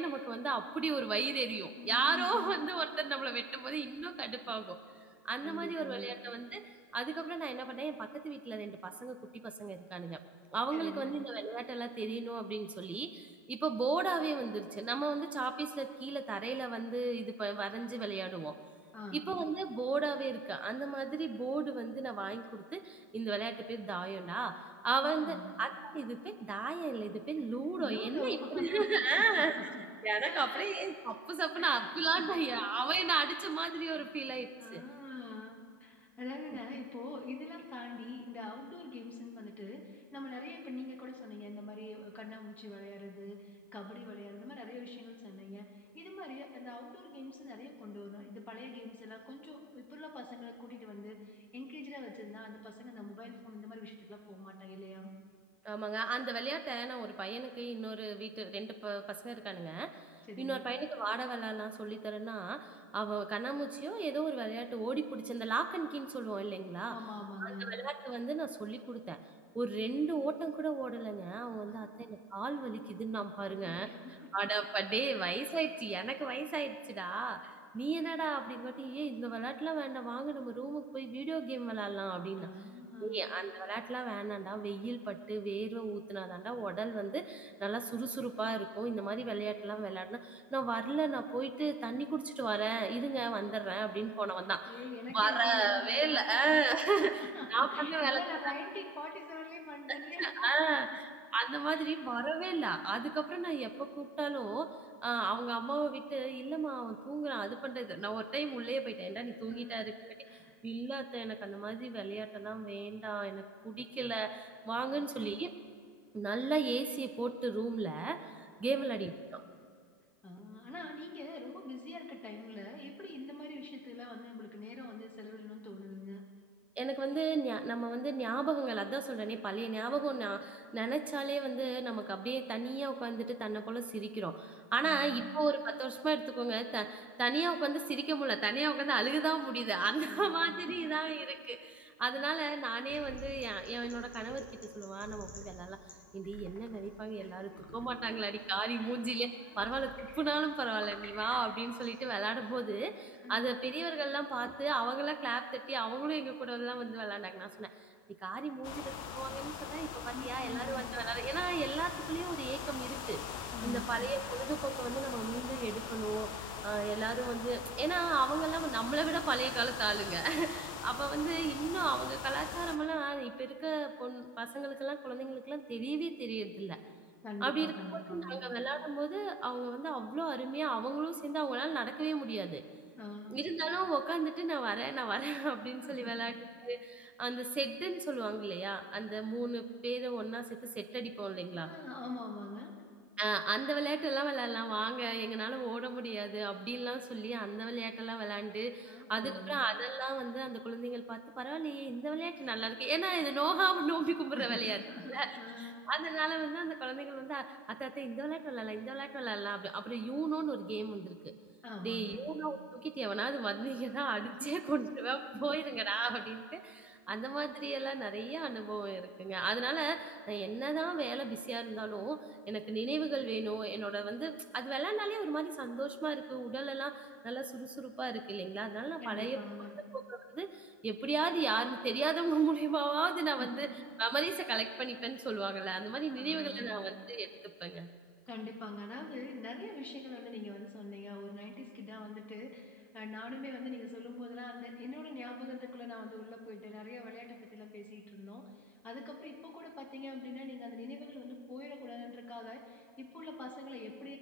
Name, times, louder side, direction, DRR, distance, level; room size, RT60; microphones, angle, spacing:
voice 1, 0.0-4.8 5.2-10.2 10.5-18.6 19.1-29.5 30.0-34.8 55.6-60.1 60.4-67.0 67.4-69.2 69.5-73.9 74.3-82.5 83.0-94.7 95.1-98.5 100.2-104.7 105.0-110.2 110.6-115.5 116.1-118.3 118.6-119.4 126.8-145.8 146.1-157.7 158.2-166.3 166.6-176.8 177.4-182.6 183.3-186.3 186.6-191.7 193.2-204.8 205.1-211.3 211.8-229.4 229.9-233.7 234.0-237.9, right 4 dB, 10° right, 7 dB, 0.7 m, -35 dB
voice 2, 1.8-2.5 5.4-6.1 10.7-11.2 18.9-19.2 25.0-25.5 27.4-29.9 30.3-30.7 31.5-32.8 33.3-33.5 34.0-34.2 34.6-55.1 60.3-60.7 66.9-67.7 71.6-71.9 73.4-74.3 75.1-75.3 82.4-83.3 94.4-96.6 97.0-101.0 101.7-102.0 109.1-109.9 110.2-110.6 114.9-115.5 118.7-118.8 120.2-126.2 134.8-135.3 140.0-140.9 142.2-142.3 147.2-148.2 148.7-149.0 149.3-149.6 153.2-153.6 160.1-161.0 163.5-164.0 177.2-178.5 183.0-183.4 185.8-186.3 191.5-192.7 198.8-199.6 204.4-205.9 211.6-212.2 214.3-215.0 215.3-215.6 217.1-217.2 229.0-229.9 233.4-233.8 236.1-236.9 238.3-254.2, left 2 dB, 15° left, 1 dB, 2.1 m, -45 dB
sound 1, 142.9-152.0, right 1 dB, 85° left, 2.0 m, -51 dB
sound 2, 158.6-172.8, left 8 dB, 40° left, 0.9 m, -42 dB
19.0 x 9.0 x 4.4 m, 2.1 s
figure-of-eight pair, 95°, 11 cm